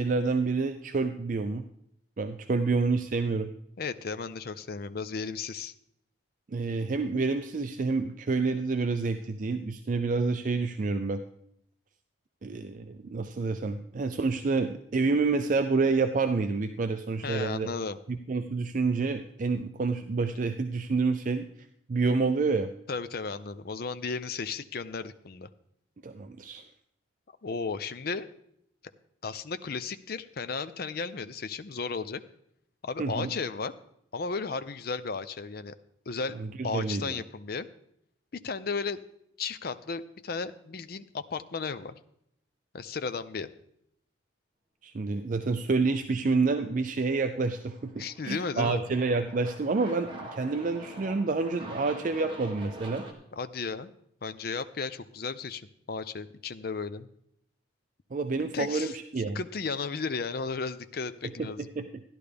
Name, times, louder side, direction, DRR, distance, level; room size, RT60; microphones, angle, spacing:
voice 1, 0.0-1.6 2.2-3.5 6.5-11.2 12.4-17.7 18.1-21.5 21.9-22.7 26.0-26.6 33.0-33.3 36.3-37.1 44.8-53.0 58.1-59.4 61.4-62.0, right 4 dB, 40° right, 8 dB, 0.4 m, -28 dB
voice 2, 3.8-5.7 17.2-18.0 22.9-25.5 27.4-28.3 29.2-32.2 32.8-33.7 34.1-35.7 36.1-36.4 36.6-37.7 38.4-39.0 39.4-41.9 42.7-43.5 48.0-48.9 53.3-53.9 54.2-57.1 58.5-58.9 59.3-61.6, left 4 dB, 50° left, 13 dB, 0.5 m, -34 dB
Aircraft, 47.5-53.1, right 1 dB, 25° right, 1.5 m, -45 dB
13.5 x 11.0 x 3.4 m, 0.74 s
head